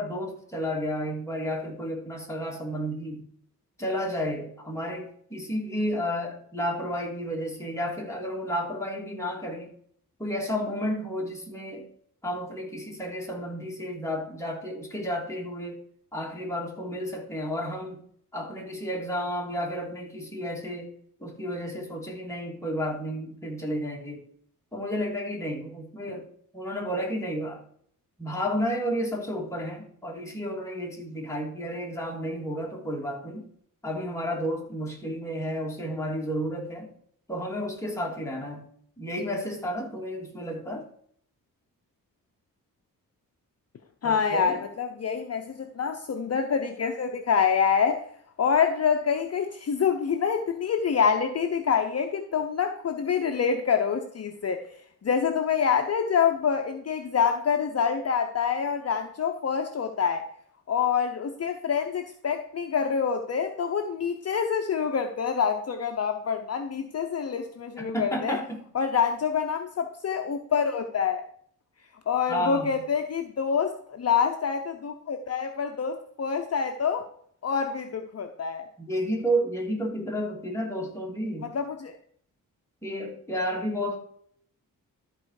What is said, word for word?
दोस्त चला गया एक बार या फिर कोई अपना सगा संबंधी चला जाए हमारे किसी भी अ, लापरवाही की वजह से, या फिर अगर वो लापरवाही भी ना करें, कोई ऐसा मोमेंट हो जिसमें हम अपने किसी सगे संबंधी से जा, जाते उसके जाते हुए आखिरी बार उसको मिल सकते हैं, और हम अपने किसी एग्जाम या फिर अपने किसी ऐसे उसकी वजह से सोचे कि नहीं कोई बात नहीं फिर चले जाएंगे, तो मुझे लगता है कि नहीं, उसमें उन्होंने बोला कि नहीं, भावनाएं और ये सबसे ऊपर है, और इसलिए उन्होंने ये चीज दिखाई कि अरे एग्जाम नहीं होगा तो कोई बात नहीं, अभी हमारा दोस्त मुश्किल में है, उसे हमारी जरूरत है, तो हमें उसके साथ ही रहना है। यही मैसेज था ना तुम्हें उसमें लगता हाँ है? यार, मतलब यही मैसेज इतना सुंदर तरीके से दिखाया है, और कई कई चीजों की ना इतनी रियलिटी दिखाई है कि तुम ना खुद भी रिलेट करो उस चीज से। जैसे तुम्हें याद है जब इनके एग्जाम का रिजल्ट आता है और रांचो फर्स्ट होता है, और उसके फ्रेंड्स एक्सपेक्ट नहीं कर रहे होते, तो वो नीचे से शुरू करते हैं रांचो का नाम पढ़ना, नीचे से लिस्ट में शुरू करते हैं और रांचो का नाम सबसे ऊपर होता है। और वो हाँ कहते हैं कि दोस्त लास्ट आए तो दुख होता है, पर दोस्त फर्स्ट आए तो और भी दुख होता है। यही तो यही तो फितरत होती है ना दोस्तों की, मतलब मुझे कि प्यार भी बहुत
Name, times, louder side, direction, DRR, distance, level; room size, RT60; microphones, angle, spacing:
voice 1, 0.0-3.2 3.8-9.7 10.2-11.9 12.2-15.8 16.1-18.0 18.3-20.9 21.2-24.2 24.7-26.3 26.5-27.6 28.2-33.5 33.8-36.9 37.3-38.7 39.0-40.9 44.0-44.6 67.8-68.6 72.3-72.8 78.8-81.5 82.8-84.0, equal, 10° left, -1 dB, 2.6 m, -31 dB
voice 2, 44.0-48.0 48.4-54.7 55.0-60.2 60.7-68.4 68.7-71.2 72.1-77.1 77.4-78.7 81.4-81.9, left 6 dB, 45° left, 5 dB, 0.8 m, -26 dB
13.0 x 4.4 x 4.9 m, 0.63 s
cardioid pair, 100°, 34 cm